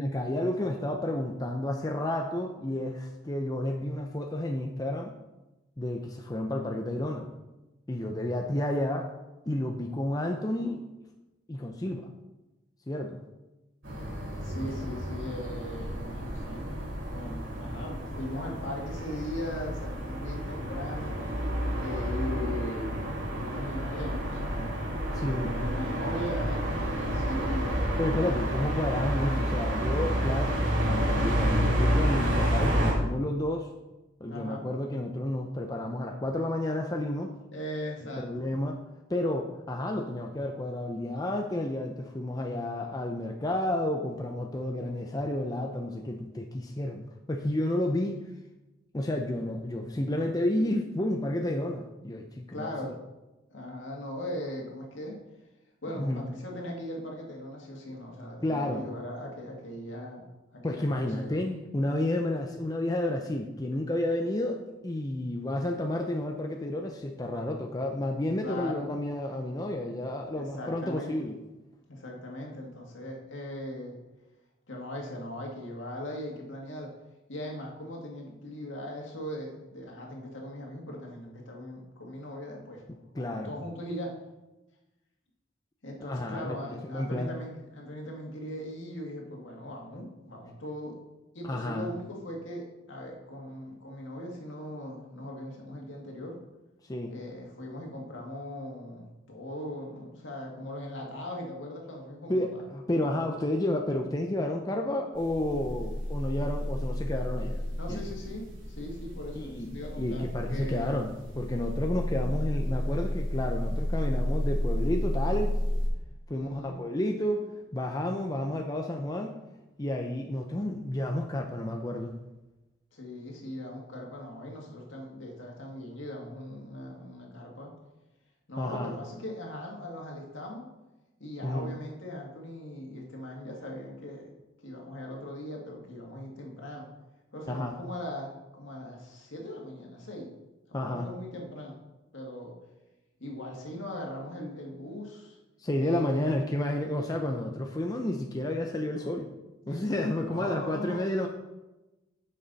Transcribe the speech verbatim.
Acá hay algo que me estaba preguntando hace rato y es que yo les vi unas fotos en Instagram de que se fueron para el Parque Tayrona y yo te vi a ti allá y lo vi con Anthony y con Silva, ¿cierto? Sí, sí, sí. Eh, ajá, fuimos al parque ese día, salimos bien temprano. Eh, sí. Pero espérate, ¿cómo cuadramos? O sea, yo, claro, fuimos los dos, porque yo me acuerdo que nosotros nos preparamos a las cuatro de la mañana, salimos, exacto. Problema, pero, ajá, lo teníamos que haber cuadrado el día antes, el día antes fuimos allá al mercado, compramos todo lo que era necesario, lata, no sé qué ustedes quisieron, porque yo no lo vi, o sea, yo no, yo simplemente vi, ¡pum!, Parque Tayrona, yo, chico, claro, ah, no, eh, ¿cómo es que? Bueno, uh-huh. Patricia tenía que ir al Parque Tayrona sí o sí, ¿no? O sea, claro. A que, a que ella, a pues que imagínate, una vieja, de Brasil, una vieja de Brasil que nunca había venido y va a Santa Marta y no va al Parque Tayrona, si está raro, toca, más bien me toca claro. a, mi, a mi novia, ya lo más pronto posible. Exactamente, entonces eh, yo no decía, no, hay que llevarla y hay que planear. Y además, como tenía que equilibrar eso de, de ah, tengo que estar con mis amigos, pero también tengo que estar con, con mi novia después. Claro. Todos juntos y ya. Entonces, ajá, claro, Anthony también, Anthony también quería ir y yo dije, pues bueno, vamos, vamos todo. Y entonces ajá. Lo único fue que, a ver, con, con mi novia sí no, nos organizamos el día anterior. Sí. Eh, fuimos y compramos todo, o sea, como los enlatados, ¿y te acuerdas cuando fuimos? Pero, pero ajá, ¿ustedes, lleva, pero ¿ustedes llevaron carpa o, o no llevaron, o no se quedaron allá? No, sí, sí, sí, sí, sí, por eso. ¿Y, y qué parte se quedaron? Porque nosotros nos quedamos, en, me acuerdo que, claro, nosotros caminamos de Pueblito, tal, fuimos a Pueblito, bajamos, bajamos al Cabo San Juan y ahí nosotros llevamos carpa, no me acuerdo. Sí, sí, llevamos carpa, no, y nosotros tam, de esta vez también llevamos una, una carpa. No, ajá. Lo que pasa es que, ajá, nos alistamos y ya ajá. Obviamente Anthony y este man ya sabían que, que íbamos allá el otro día, pero que íbamos a ir temprano. Pero salimos como a, la, como a las siete de la mañana, seis. No fue muy temprano, pero igual sí nos agarramos el, el bus. seis de la mañana, es que imagínate, o sea, cuando nosotros fuimos ni siquiera había salido el sol. O sea, fue como a las cuatro y media.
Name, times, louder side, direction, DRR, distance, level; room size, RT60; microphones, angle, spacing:
voice 1, 0.0-5.1 5.8-7.3 7.9-9.1 9.5-10.8 11.5-12.1 12.9-13.2 25.1-25.5 28.0-33.7 34.2-37.4 38.2-38.8 39.1-48.2 48.9-52.7 56.0-56.2 58.4-58.9 60.6-64.6 64.8-71.4 83.1-83.5 86.0-87.3 91.4-91.9 96.9-97.1 102.3-108.0 109.4-109.7 110.0-115.6 116.3-117.5 117.7-119.4 119.8-122.1 128.6-129.0 131.4-131.7 137.5-137.8 140.7-141.1 145.6-149.3 149.7-151.3, left 1 dB, 20° left, 2 dB, 0.5 m, -31 dB
sound 1, 13.8-32.9, equal, 65° right, 3.1 m, -30 dB
voice 2, 14.4-16.6 17.1-21.2 21.7-23.1 23.4-24.7 25.1-27.9 29.1-29.4 34.3-34.7 37.5-38.5 52.5-53.0 53.5-55.2 55.8-61.5 68.4-68.9 70.3-71.3 71.9-74.0 74.7-76.9 77.3-84.2 85.8-91.0 91.3-96.4 97.1-102.7 103.1-103.4 107.8-111.0 116.4-116.8 122.9-127.7 128.5-130.7 131.2-134.3 134.6-136.9 137.3-140.3 140.7-141.8 142.1-142.5 143.2-145.4 145.8-146.4 148.9-149.1 149.6-151.0, left 1 dB, 75° left, 0 dB, 1.9 m, -39 dB
sound 2, 105.1-115.9, left 1 dB, 90° right, 3.0 m, -32 dB
9.1 x 6.5 x 4.0 m, 1.0 s
head